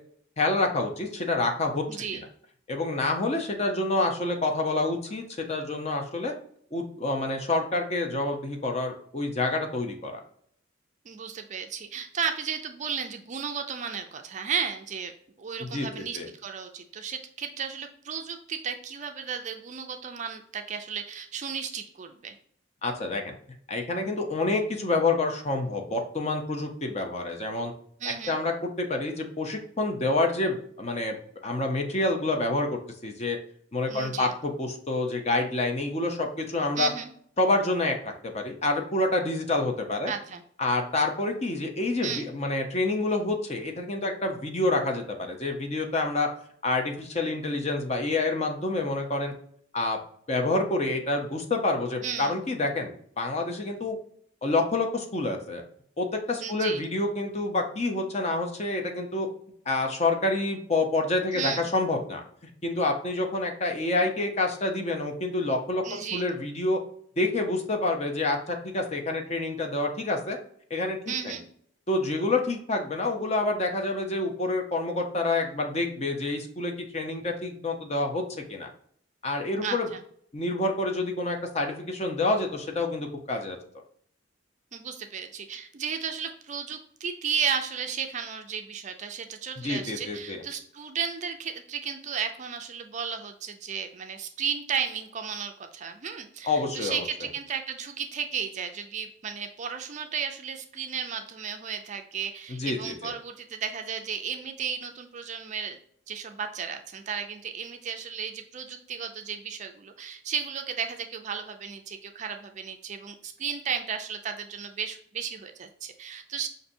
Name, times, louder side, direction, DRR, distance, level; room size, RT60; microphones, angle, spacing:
voice 1, 0.4-1.8 2.7-6.3 6.7-10.2 15.6-16.3 22.8-23.3 23.7-27.7 28.3-31.2 31.4-33.4 33.7-36.9 37.4-40.1 40.6-46.3 46.6-49.3 49.7-50.0 50.3-54.0 54.4-55.6 56.0-59.3 59.7-62.2 62.6-65.8 66.1-66.8 67.2-70.4 70.7-71.4 71.9-78.2 78.5-78.7 79.2-79.9 80.3-83.6 89.6-90.4 96.5-97.0 102.5-103.1, left 2 dB, 30° left, 3 dB, 0.6 m, -28 dB
voice 2, 1.9-2.2 11.1-15.1 15.4-22.4 28.0-28.4 33.9-34.3 36.8-37.1 40.1-40.4 42.0-42.3 52.0-52.4 56.4-56.8 61.3-61.6 65.8-66.3 71.1-71.5 79.6-80.0 84.7-105.8 106.1-116.5, right 7 dB, 35° right, 6 dB, 0.4 m, -34 dB
5.4 x 2.6 x 2.6 m, 0.64 s
head